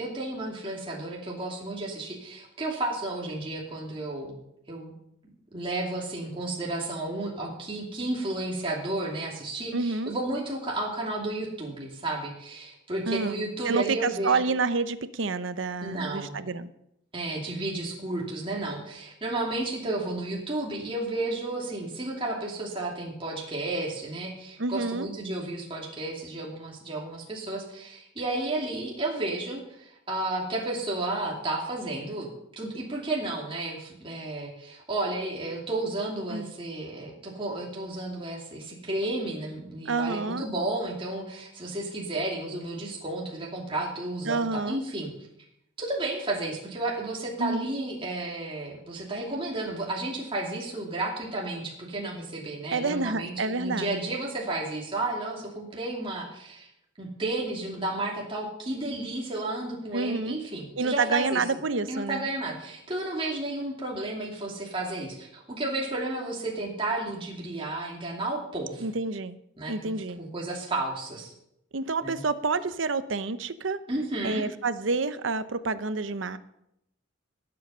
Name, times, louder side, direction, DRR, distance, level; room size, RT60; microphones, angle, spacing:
voice 1, 0.0-4.4 4.7-4.9 5.5-14.4 15.8-16.4 17.1-32.3 32.6-45.1 45.8-56.7 57.0-61.4 61.9-68.8 69.6-69.9 70.2-71.3 72.0-72.2 73.9-74.4, right 2 dB, 25° right, -3 dB, 2.7 m, -32 dB
voice 2, 9.7-10.1 13.1-16.7 24.6-25.1 36.3-36.5 39.8-40.5 44.3-44.8 47.4-47.7 52.7-54.1 59.9-60.4 60.8-62.3 68.8-69.4 69.7-70.2 71.7-73.8 74.2-76.4, right 4 dB, 65° right, 13 dB, 0.8 m, -28 dB
19.5 x 7.8 x 5.6 m, 0.79 s
head